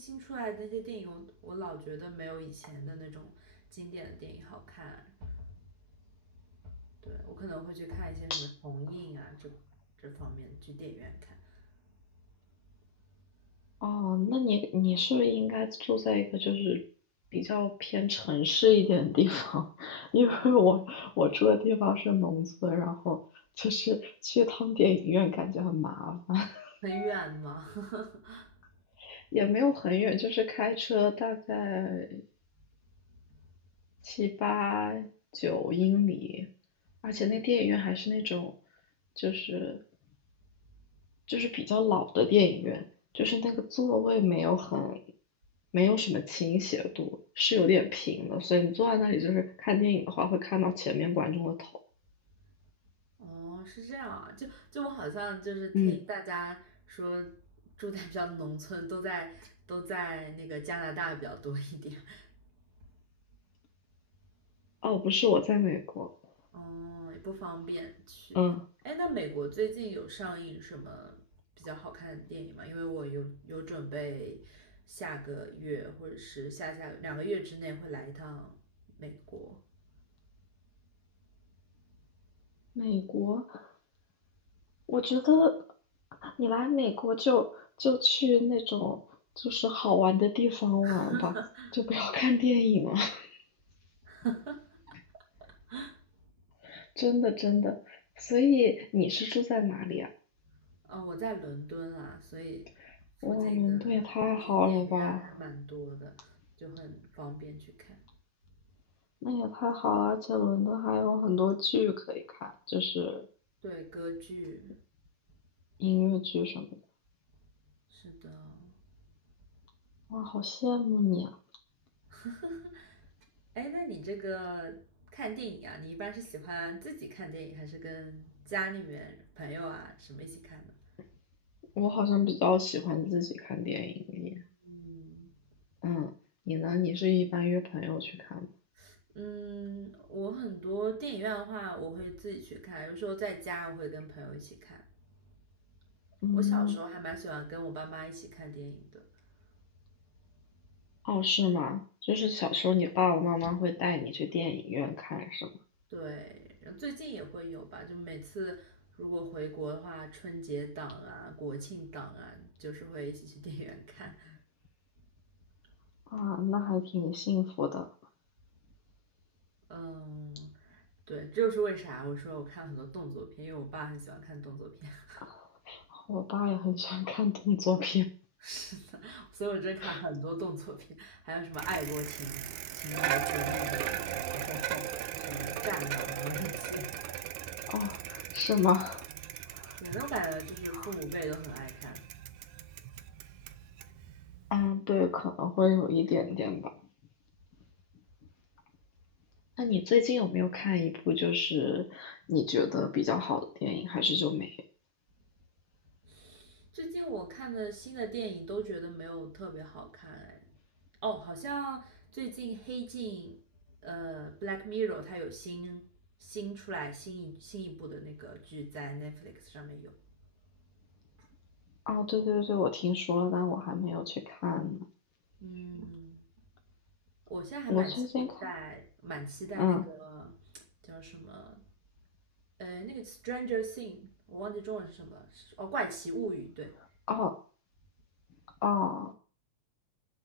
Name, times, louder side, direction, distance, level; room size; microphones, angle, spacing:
voice 1, 0.0-5.5 6.6-6.7 7.0-9.6 10.0-11.6 20.2-20.7 26.8-28.5 33.3-33.4 37.1-37.4 53.2-57.3 57.8-62.3 66.5-68.5 68.8-71.2 71.6-78.6 79.0-79.6 90.8-91.9 94.1-95.0 95.7-96.0 100.8-102.7 103.2-104.0 104.3-108.0 113.6-114.8 117.9-118.8 122.1-123.1 123.5-124.8 125.1-130.8 134.6-135.3 138.8-144.8 146.3-149.1 155.9-164.4 169.7-175.3 178.4-187.0 189.8-192.1 206.0-210.5 211.0-213.4 213.8-215.8 216.2-220.0 221.2-221.3 225.4-226.2 227.3-230.4 230.8-231.6 232.6-236.8, right 3 dB, 45° right, 3.3 m, -39 dB
voice 2, 13.8-16.8 17.3-23.2 23.6-26.8 29.0-32.2 34.0-35.1 35.3-36.5 37.0-38.5 39.2-39.8 41.3-42.9 43.1-45.0 45.7-51.7 55.7-56.0 64.8-66.1 68.3-68.6 82.8-83.7 84.9-85.6 86.2-89.0 89.4-91.3 91.7-93.3 96.6-100.1 103.2-105.3 109.2-113.3 115.8-116.7 120.1-121.3 131.8-134.4 135.8-136.1 136.5-138.5 146.2-146.8 151.0-155.5 166.1-167.9 175.2-178.1 179.8-180.0 187.7-189.1 189.5-189.8 190.8-190.9 194.5-196.7 199.6-204.6 221.9-224.8 227.7-228.5 229.6-229.8 237.1-237.3 238.6-239.1, left 7 dB, 60° left, 1.9 m, -28 dB
Bicycle, 181.5-194.7, right 12 dB, 90° right, 2.3 m, -38 dB
11.0 x 8.3 x 7.9 m
omnidirectional pair, 3.3 m